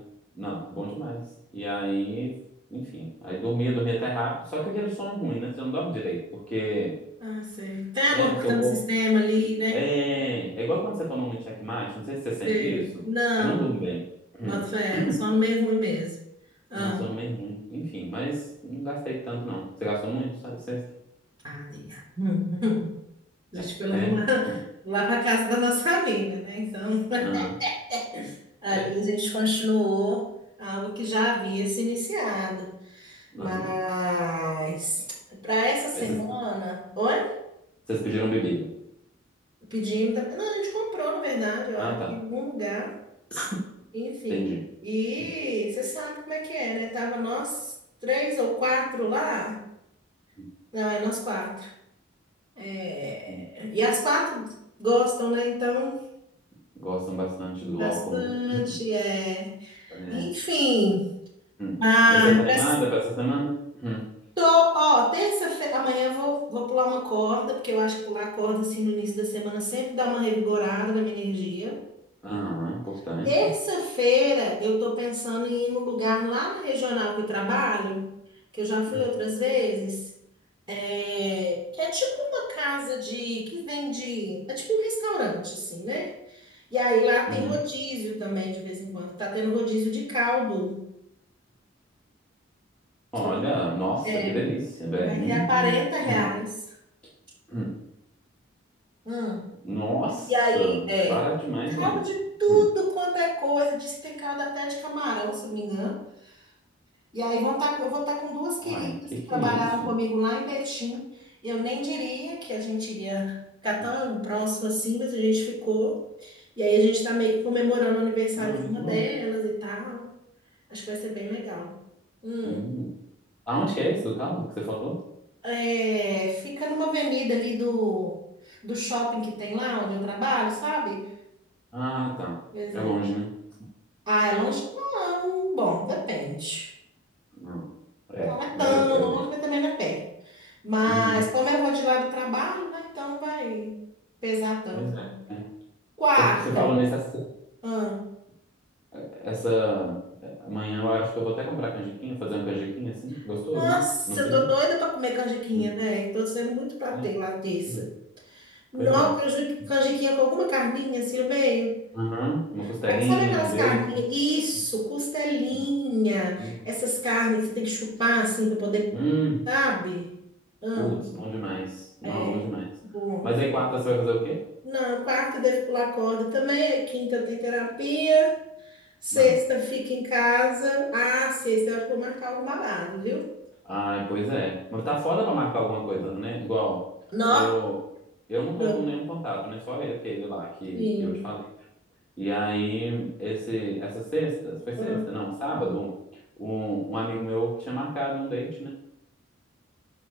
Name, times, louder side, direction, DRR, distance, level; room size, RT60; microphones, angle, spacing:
voice 1, 0.3-1.2 1.5-2.4 2.7-6.9 8.1-8.8 9.7-12.8 13.4-14.0 14.4-14.6 14.9-15.2 16.7-20.8 23.9-24.1 24.5-24.6 27.2-27.5 28.7-28.9 33.3-33.7 35.9-36.2 37.9-38.7 41.8-42.1 43.3-43.5 44.3-44.6 45.2-45.3 50.4-50.5 53.3-53.4 56.8-58.7 59.9-60.3 61.6-61.8 62.1-63.6 63.8-64.1 72.2-73.3 78.9-79.0 87.3-87.6 93.1-96.3 97.5-97.7 99.6-102.0 102.5-102.6 108.6-109.9 118.4-119.0 122.4-122.9 123.5-125.0 131.7-132.4 132.7-133.3 137.4-137.7 138.1-139.2 140.9-141.2 144.7-145.5 146.2-147.2 148.9-153.8 154.1-154.5 155.5-155.7 156.9-157.1 157.7-157.8 158.8-159.1 161.9-164.0 165.5-165.6 166.4-166.5 168.9-169.5 170.8-172.7 173.2-174.4 179.1-179.3 183.6-186.8 187.3-187.7 188.3-191.4 192.2-195.9 196.4-198.7, right 1 dB, 5° left, -6 dB, 2.4 m, -29 dB
voice 2, 7.2-9.8 12.4-13.6 14.4-16.2 16.7-17.0 21.4-23.0 23.5-28.3 28.6-30.2 30.6-35.0 35.3-37.3 39.7-42.9 43.9-44.5 44.8-47.6 48.0-49.6 50.7-51.7 52.6-54.5 54.8-56.0 57.7-61.2 61.8-62.6 64.4-71.8 73.2-78.1 78.6-80.0 80.7-86.1 86.7-90.8 93.2-93.3 94.0-94.4 94.9-96.5 99.1-99.5 100.3-101.2 101.8-106.0 107.1-111.0 111.4-120.1 120.7-121.8 122.2-122.6 125.4-128.2 128.5-131.1 132.5-132.9 134.1-136.7 138.3-140.0 140.3-143.7 144.2-145.2 146.0-146.8 147.6-148.0 153.4-157.9 158.3-158.4 158.7-161.8 162.9-168.9 169.5-170.1 170.6-171.0 172.0-172.4 172.8-173.3 174.6-178.4 179.0-183.3 187.1-187.5 188.5-188.8 190.7-191.2 194.8-195.1, left 1 dB, 25° right, -3 dB, 3.7 m, -26 dB
10.0 x 5.6 x 7.2 m, 0.80 s
head